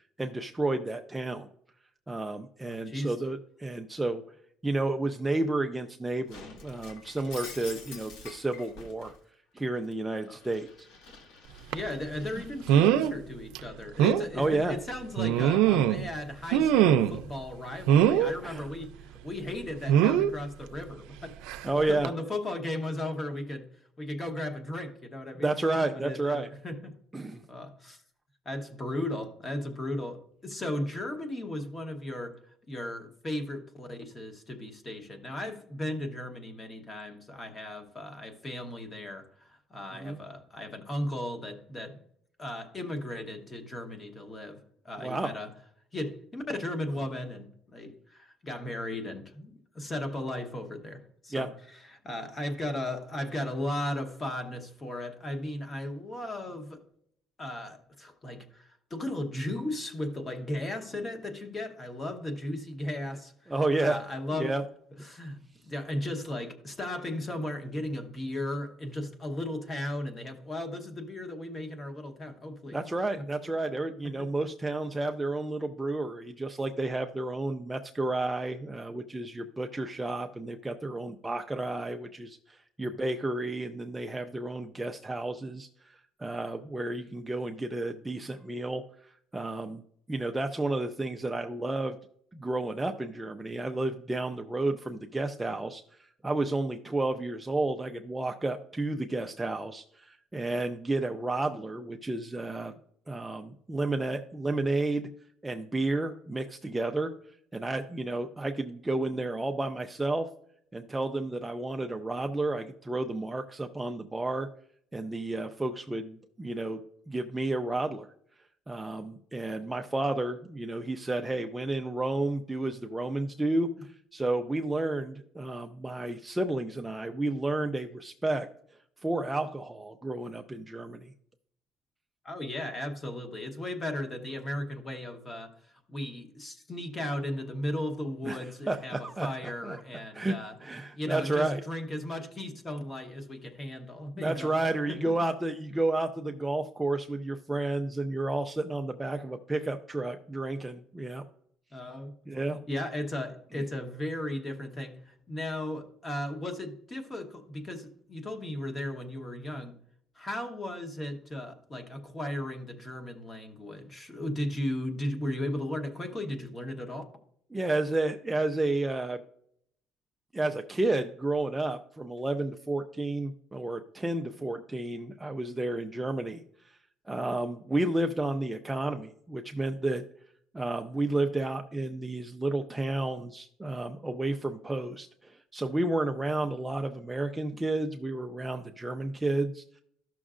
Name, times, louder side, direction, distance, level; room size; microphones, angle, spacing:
voice 1, 0.2-1.5 2.1-4.2 4.6-9.1 9.5-10.9 14.3-14.8 18.4-18.7 21.6-22.1 25.4-26.5 27.1-27.4 39.9-40.2 45.0-45.3 51.3-51.5 63.5-64.0 64.3-64.6 72.7-89.8 90.1-92.0 92.3-102.7 103.1-105.1 105.4-107.1 107.5-110.3 110.7-114.5 114.9-116.8 117.1-118.1 118.7-128.5 129.0-131.1 138.2-139.3 139.6-139.8 140.1-141.6 144.2-151.2 152.3-152.6 167.5-169.2 170.3-176.8 177.1-180.0 180.5-189.8, right 2 dB, 10° right, 0.4 m, -31 dB
voice 2, 2.6-3.1 10.3-10.4 11.7-23.7 24.0-25.5 25.9-26.4 26.6-26.9 27.5-28.0 28.4-32.4 32.7-42.0 42.4-45.5 45.9-56.8 57.4-63.5 63.8-64.5 65.0-72.8 73.2-73.3 74.0-74.3 132.2-135.5 135.9-140.6 140.9-144.5 144.9-145.2 151.7-152.1 152.5-159.8 160.1-167.0, left 1 dB, 20° left, 1.0 m, -36 dB
Shatter, 6.3-9.2 9.6-12.7, left 3 dB, 80° left, 1.7 m, -47 dB
sound 1, 11.7-11.9 12.7-13.1 13.5-13.6 14.0-14.2 15.2-16.1 16.5-17.2 17.9-18.3 19.9-20.3 21.5-21.7 22.0-22.1, right 10 dB, 85° right, 0.4 m, -22 dB
13.5 x 6.1 x 2.5 m
cardioid pair, 160°, 0 cm